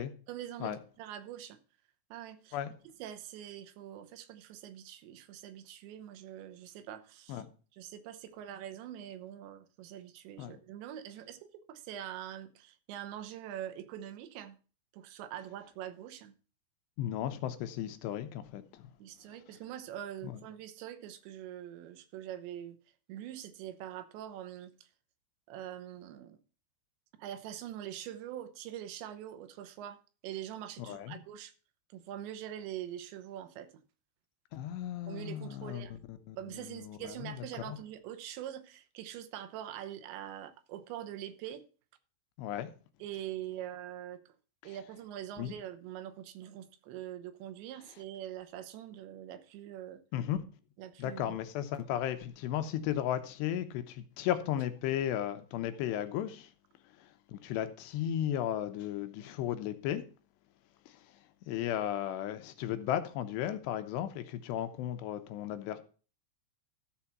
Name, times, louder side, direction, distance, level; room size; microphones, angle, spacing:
voice 1, 0.3-1.6 2.1-2.6 3.0-7.4 7.7-14.6 14.9-16.3 19.0-22.8 23.1-24.9 25.5-26.4 27.2-31.5 31.9-33.7 35.1-36.0 36.3-41.6 43.0-44.4 44.6-50.0 50.8-51.4, right 11 dB, 85° right, 3.2 m, -44 dB
voice 2, 17.0-18.9 20.2-20.4 30.8-31.2 34.5-37.4 37.7-37.8 42.4-42.7 45.4-45.5 50.1-50.4 51.0-56.5 57.0-60.0 60.9-65.8, left 11 dB, 80° left, 2.9 m, -35 dB
13.5 x 4.5 x 5.8 m
omnidirectional pair, 5.0 m